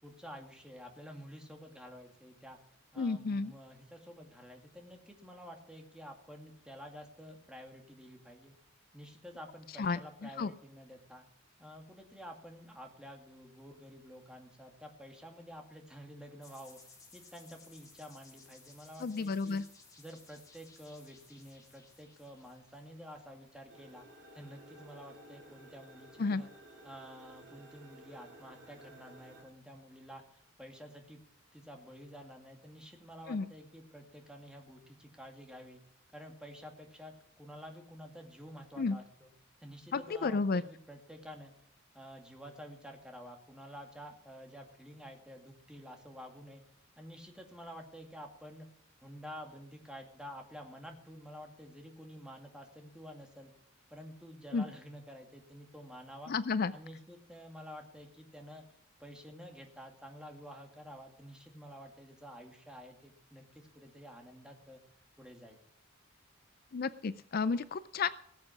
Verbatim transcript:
पुढचं आयुष्य आहे आपल्याला मुलीसोबत घालवायचंय त्या अ, हं, हं. म हिच्यासोबत घालवायचं तर नक्कीच मला वाटतंय की आपण त्याला जास्त प्रायोरिटी दिली पाहिजे. निश्चितच आपण छान. पैशाला हो. प्रायोरिटी न देता अ, कुठेतरी आपण आपल्या गो गोरगरीब लोकांचा त्या पैशामध्ये आपले चांगले लग्न व्हावं हीच त्यांच्यापुढे इच्छा मांडली पाहिजे. मला अगदी वाटतंय की बरोबर. जर प्रत्येक अ, व्यक्तीने, प्रत्येक अ, माणसाने जर असा विचार केला, तर नक्कीच मला वाटतंय कोणत्या मुलीची हं, हं. अ, कोणती मुलगी आत्महत्या करणार नाही, कोणत्या मुलीला पैशासाठी तिचा बळी जाणार नाही. तर निश्चित मला हं. वाटतंय की प्रत्येकाने ह्या गोष्टीची काळजी घ्यावी. कारण पैशापेक्षा कुणाला बी कुणाचा जीव महत्त्वाचा हं. असतो. तर निश्चितच अगदी मला वाटतंय की बरोबर. प्रत्येकानं अ, जीवाचा विचार करावा. कुणालाच्या अ, ज्या फीलिंग आहेत त्या दुखतील असं वागू नये आणि निश्चितच मला वाटतंय की आपण हुंडाबंदी कायदा आपल्या मनात ठेवून मला वाटतंय जरी कोणी मानत असेल किंवा नसेल, परंतु ज्याला हं. लग्न करायचंय त्यांनी तो मानावा आणि निश्चित अ, मला वाटतंय की त्यानं पैसे न घेता चांगला विवाह करावा. तर निश्चित मला वाटतंय त्याचं आयुष्य आहे ते नक्कीच कुठेतरी आनंदात अ, पुढे जाईल. नक्कीच. अ, म्हणजे खूप छान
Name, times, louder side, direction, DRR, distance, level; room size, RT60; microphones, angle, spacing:
voice 1, 0.0-2.6 2.9-8.5 8.9-11.2 11.6-16.8 17.1-19.6 20.0-24.1 24.3-26.5 26.8-31.2 31.5-35.8 36.1-39.3 39.6-41.5 41.9-46.6 47.0-48.7 49.0-53.5 53.9-56.4 56.7-58.6 59.0-64.8 65.2-65.6, equal, 5° right, 2 dB, 2.2 m, -50 dB
voice 2, 3.0-3.5 9.8-10.0 10.4-10.5 19.0-19.6 26.2-26.4 33.3-33.5 38.8-39.0 39.9-40.6 54.5-54.6 56.3-56.7 66.7-68.1, left 4 dB, 45° left, 14 dB, 0.4 m, -32 dB
sound 1, 16.4-23.1, left 4 dB, 15° left, 2.5 m, -59 dB
sound 2, 23.7-29.4, right 1 dB, 65° right, 5.2 m, -55 dB
18.5 x 7.5 x 6.1 m, 0.74 s
head